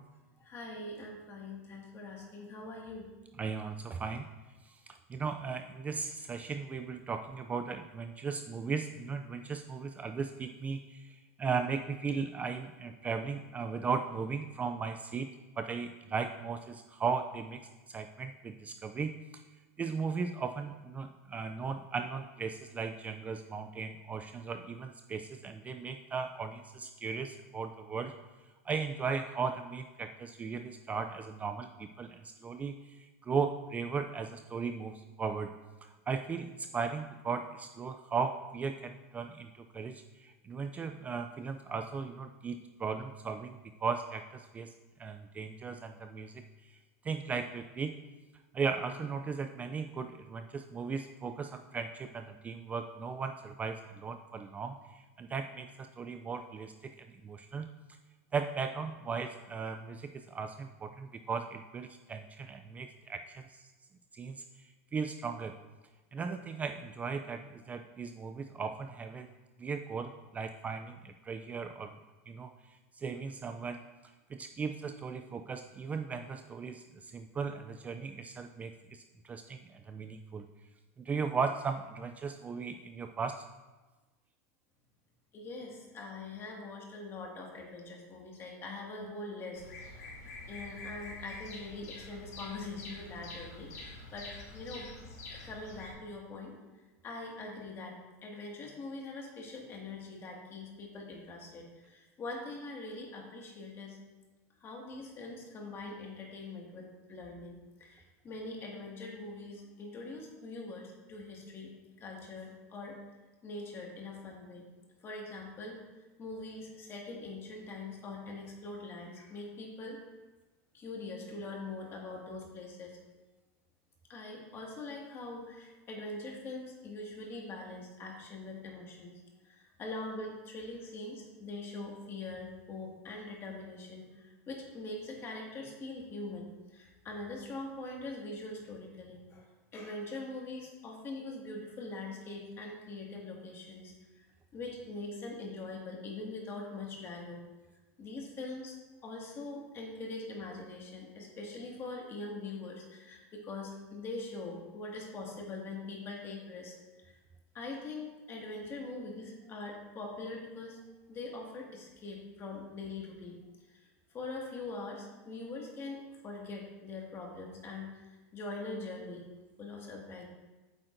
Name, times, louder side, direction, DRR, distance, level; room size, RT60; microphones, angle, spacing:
voice 1, 0.4-3.1 85.3-90.0 90.5-94.9 95.3-96.5 97.0-104.0 104.6-111.7 112.0-113.0 113.4-114.7 115.0-115.8 116.2-120.0 120.7-123.0 124.1-139.5 139.7-144.3 144.5-147.4 148.0-148.7 149.0-156.7 157.0-157.1 157.5-160.8 161.1-163.4 163.7-163.8 164.1-167.9 168.3-169.2 169.6-170.2, left 2 dB, 30° left, -1 dB, 1.9 m, -43 dB
voice 2, 3.4-4.3 4.6-19.4 19.8-28.1 28.6-35.5 35.8-44.7 45.0-46.8 47.0-47.9 48.5-57.7 58.3-63.7 64.1-65.5 66.1-69.3 69.6-72.0 72.3-80.5 81.0-83.5, right 5 dB, 20° right, 6 dB, 0.3 m, -37 dB
Bird vocalization bird call bird song, 89.6-95.9, left 2 dB, 85° left, 2.7 m, -46 dB
8.8 x 7.6 x 2.6 m, 1.2 s
supercardioid pair, 130°, 8 cm